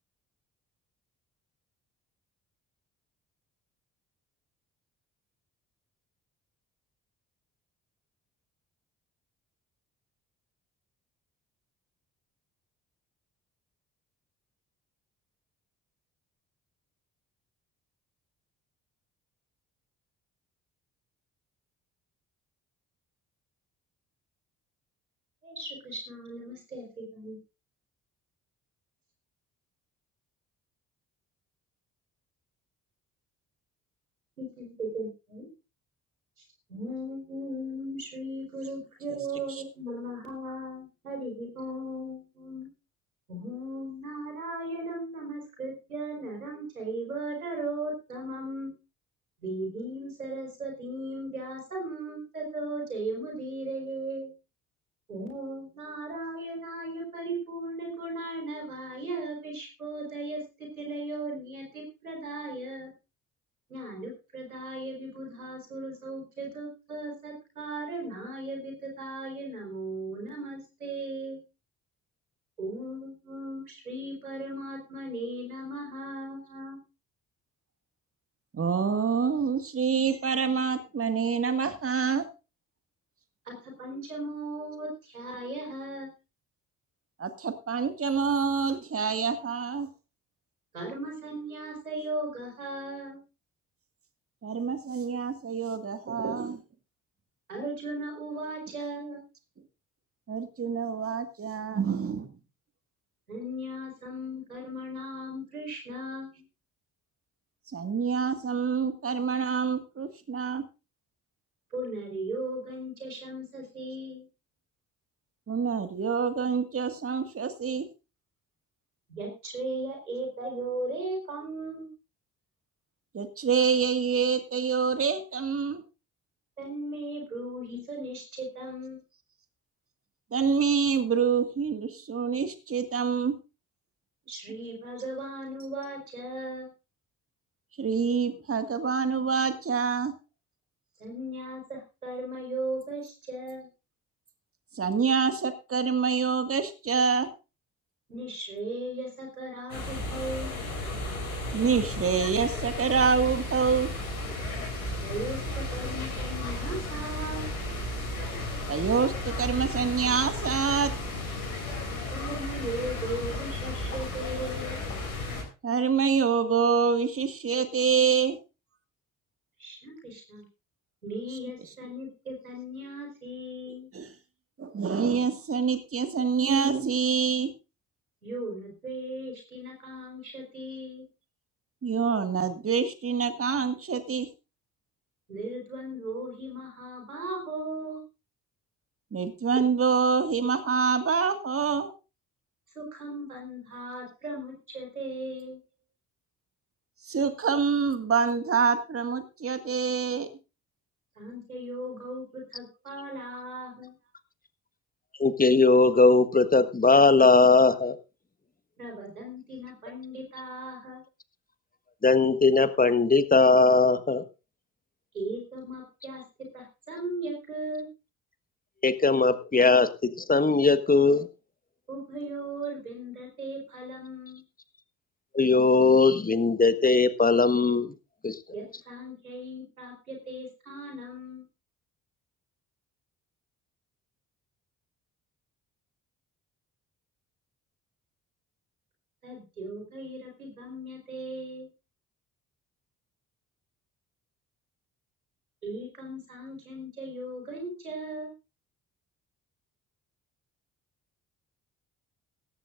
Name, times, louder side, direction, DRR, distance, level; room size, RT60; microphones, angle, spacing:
voice 1, 25.4-27.4 34.4-35.5 36.7-42.7 43.3-48.7 49.4-54.3 55.1-62.9 63.7-71.4 72.6-76.8 83.4-86.1 90.7-93.2 97.5-99.2 103.3-106.4 111.7-114.2 119.1-121.9 126.6-129.0 134.3-136.7 141.0-143.7 148.1-150.7 155.0-157.4 162.1-164.8 169.6-170.4 171.0-173.9 178.2-181.0 185.3-188.0 192.7-195.6 201.2-203.9 208.8-211.0 215.1-216.2 216.5-217.9 221.9-224.4 228.5-231.5 239.2-241.7 245.6-248.3, right 1 dB, 90° right, 2 dB, 4.5 m, -37 dB
voice 2, 78.5-82.3 87.2-89.9 94.4-96.6 100.3-102.3 107.7-110.6 115.5-117.9 123.1-125.8 130.3-133.4 137.8-140.1 144.8-147.3 151.5-153.9 158.7-160.9 165.6-168.4 173.9-174.0 174.6-177.5 181.8-184.3 189.1-191.9 197.1-200.3, right 6 dB, 30° right, 8 dB, 2.1 m, -26 dB
sound 1, 149.7-165.4, left 1 dB, 85° left, 4.4 m, -34 dB
voice 3, 205.2-208.0 212.0-214.2 218.8-221.3 225.3-227.9 228.2-228.4, left 3 dB, 20° left, 11 dB, 1.4 m, -20 dB
17.0 x 15.0 x 2.6 m, 0.30 s
figure-of-eight pair, 45°, 42 cm